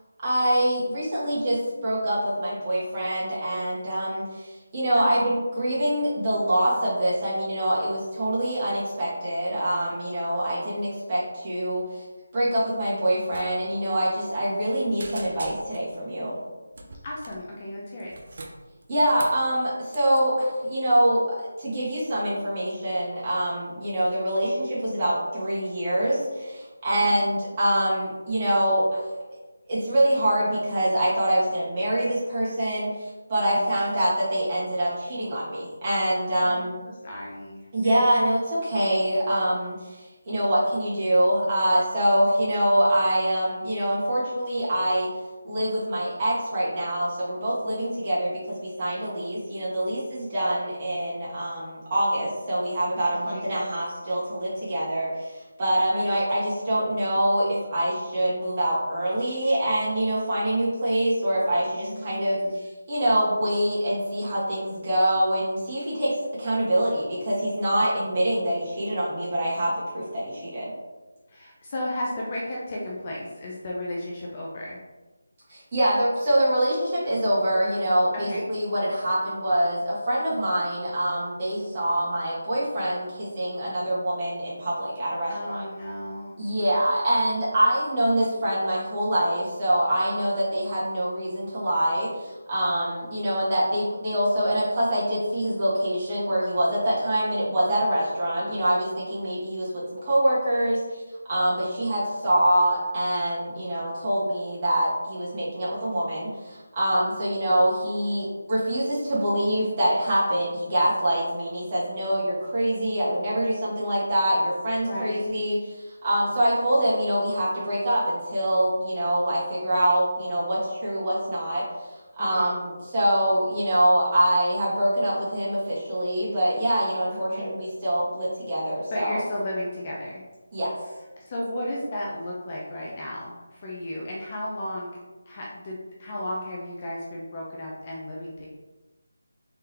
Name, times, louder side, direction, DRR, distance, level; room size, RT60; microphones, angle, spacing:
voice 1, 0.2-12.0 12.3-16.4 18.9-29.0 29.7-36.7 37.7-45.1 45.4-62.4 62.9-70.7 75.5-85.6 86.4-101.0 101.3-121.6 122.1-129.2 130.5-130.7, right 1 dB, 25° right, -9 dB, 1.5 m, -25 dB
voice 2, 5.0-5.3 17.0-18.1 26.1-26.2 27.0-27.2 33.4-33.7 36.4-36.6 36.9-37.7 53.3-53.5 55.9-56.1 61.8-62.6 71.3-74.8 78.1-78.5 85.3-86.4 114.8-115.2 122.2-122.6 127.1-127.5 128.9-130.2 131.2-135.0 135.3-138.5, left 1 dB, 25° left, -4 dB, 0.5 m, -34 dB
sound 1, 13.3-13.5 13.7-13.9 14.3-14.7 15.0-15.9 16.7-17.4 18.0-19.4 19.9-20.2, right 2 dB, 50° right, 0.6 m, -42 dB
3.6 x 3.4 x 2.9 m, 1.2 s
figure-of-eight pair, 170°, 0 cm